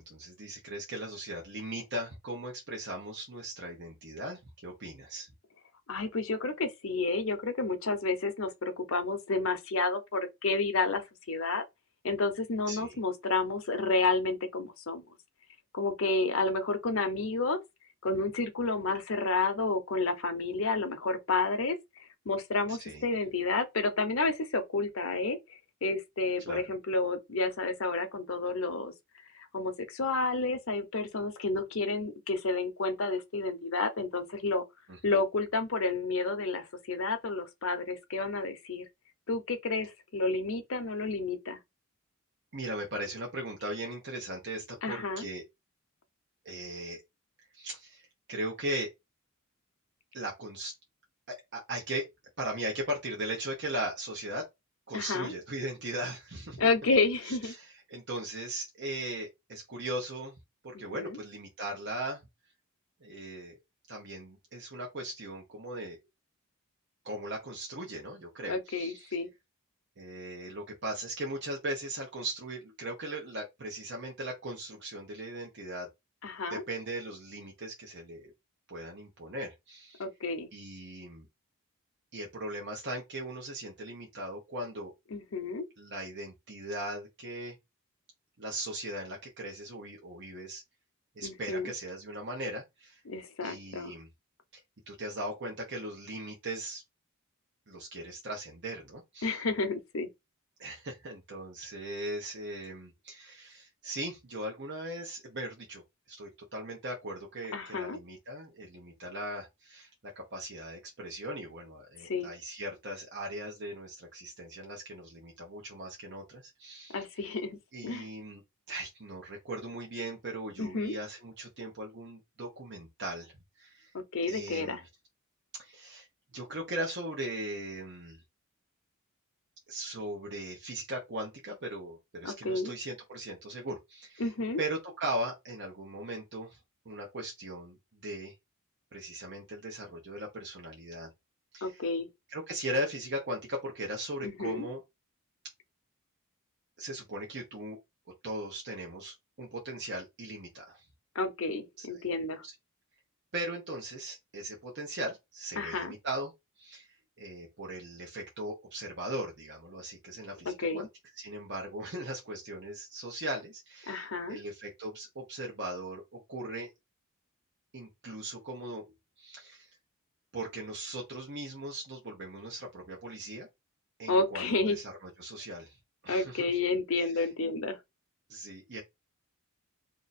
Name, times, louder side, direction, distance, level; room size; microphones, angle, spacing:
voice 1, 0.0-5.3 12.7-13.0 22.7-23.0 26.4-26.6 34.9-35.0 42.5-45.4 46.4-47.0 47.5-48.9 50.1-50.7 51.3-52.1 52.4-54.5 54.9-56.7 57.2-60.3 60.6-62.2 63.0-63.6 63.9-66.0 67.0-69.2 70.0-75.9 76.5-78.3 78.7-80.0 80.5-81.3 82.1-84.9 85.8-87.6 88.4-90.6 91.2-93.0 93.4-94.1 94.9-96.8 97.7-99.5 100.6-105.8 106.1-109.9 110.1-117.4 117.7-118.4 118.7-123.9 124.3-124.9 125.6-126.1 126.3-128.2 129.7-134.3 134.6-136.6 136.8-138.3 138.9-141.1 141.5-141.8 142.3-144.8 146.8-147.8 148.2-150.8 151.8-151.9 152.4-152.5 153.3-156.3 156.6-156.9 157.2-160.9 161.2-166.7 167.7-168.9 169.2-169.8 170.3-173.5 174.0-175.8 176.0-176.6 177.0-177.3 178.3-178.8, right 1 dB, 55° right, 1.0 m, -39 dB
voice 2, 5.9-11.6 12.0-15.0 15.7-17.6 18.0-28.9 29.5-34.6 35.0-38.8 39.3-41.6 44.8-45.3 54.9-55.3 56.6-57.5 60.9-61.2 68.5-69.3 76.2-76.6 80.0-80.5 85.1-85.7 91.2-91.7 93.1-93.9 99.2-100.1 107.5-108.0 112.0-112.3 116.9-118.1 120.6-120.9 123.9-124.8 132.2-132.7 134.2-134.6 141.6-142.1 144.2-144.7 151.1-152.4 155.6-155.9 160.4-160.9 163.9-164.4 174.1-174.8 176.1-177.8, left 3 dB, 65° left, 0.8 m, -30 dB
2.9 x 2.6 x 4.0 m
head